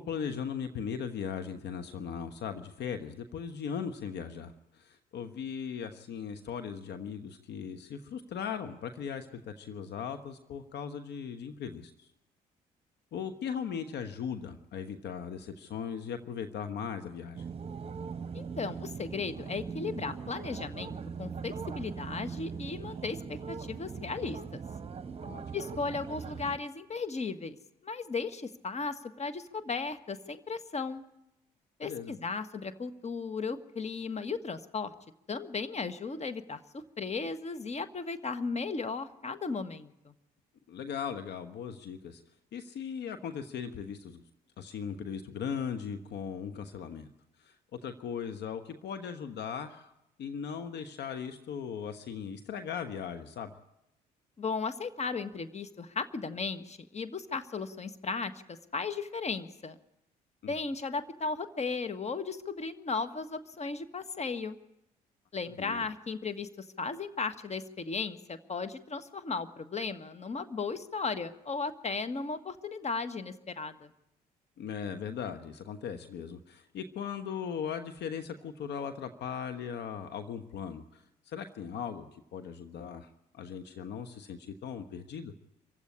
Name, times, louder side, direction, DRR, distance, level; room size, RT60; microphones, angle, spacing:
voice 1, 0.0-12.1 13.1-17.4 25.2-25.4 31.8-32.1 40.7-42.2 42.5-44.2 44.6-47.1 47.4-47.5 47.8-49.9 50.2-53.5 60.4-60.5 65.6-65.8 74.6-81.0 81.3-83.1 83.3-85.3, left 7 dB, 55° left, 8 dB, 1.3 m, -38 dB
sound 1, 17.3-26.6, right 6 dB, 30° right, 1.2 m, -40 dB
voice 2, 18.3-24.4 25.5-27.6 27.8-31.0 31.8-34.9 35.3-40.1 54.4-59.8 60.5-64.6 65.3-73.9, left 4 dB, 30° left, 11 dB, 1.6 m, -36 dB
25.5 x 15.5 x 9.8 m, 0.86 s
figure-of-eight pair, 45°, 21 cm